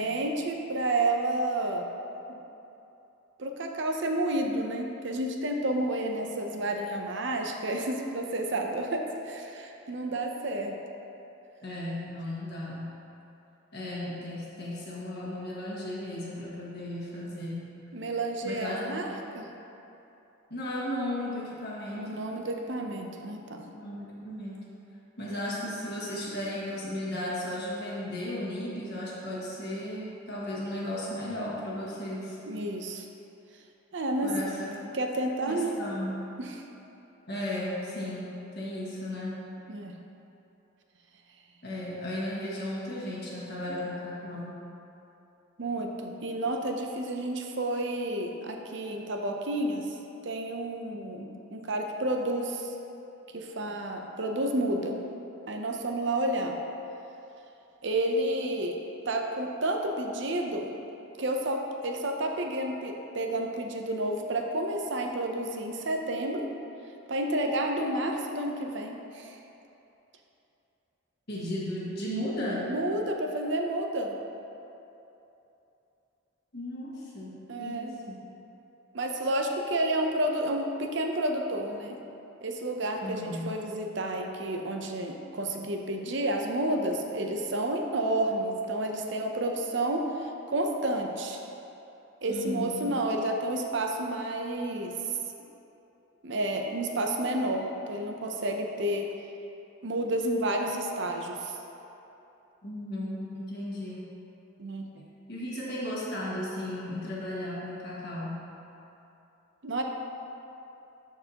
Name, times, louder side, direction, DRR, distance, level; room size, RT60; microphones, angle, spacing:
voice 1, 0.0-1.9 2.3-2.4 3.4-10.8 17.9-19.5 22.0-23.7 32.5-33.0 33.9-34.4 34.9-35.7 36.4-36.5 39.7-40.0 45.6-50.0 50.2-52.7 53.3-55.0 55.5-56.6 57.8-58.8 59.1-60.7 61.2-66.5 67.1-69.4 72.7-74.2 77.5-77.9 78.9-82.0 82.4-91.4 92.2-94.9 96.2-99.1 99.8-101.6 104.6-105.0 109.6-109.8, right 1 dB, 65° right, 3 dB, 0.6 m, -30 dB
voice 2, 11.6-12.9 13.7-17.6 18.4-19.1 20.5-22.3 23.7-24.6 25.2-32.4 34.2-34.9 35.5-36.2 37.3-39.4 41.6-44.5 51.2-51.3 71.3-72.7 76.5-78.2 83.0-83.6 92.3-92.9 102.6-104.1 105.3-108.4, left 1 dB, 55° left, -6 dB, 1.7 m, -35 dB
12.5 x 4.6 x 2.9 m, 2.9 s
head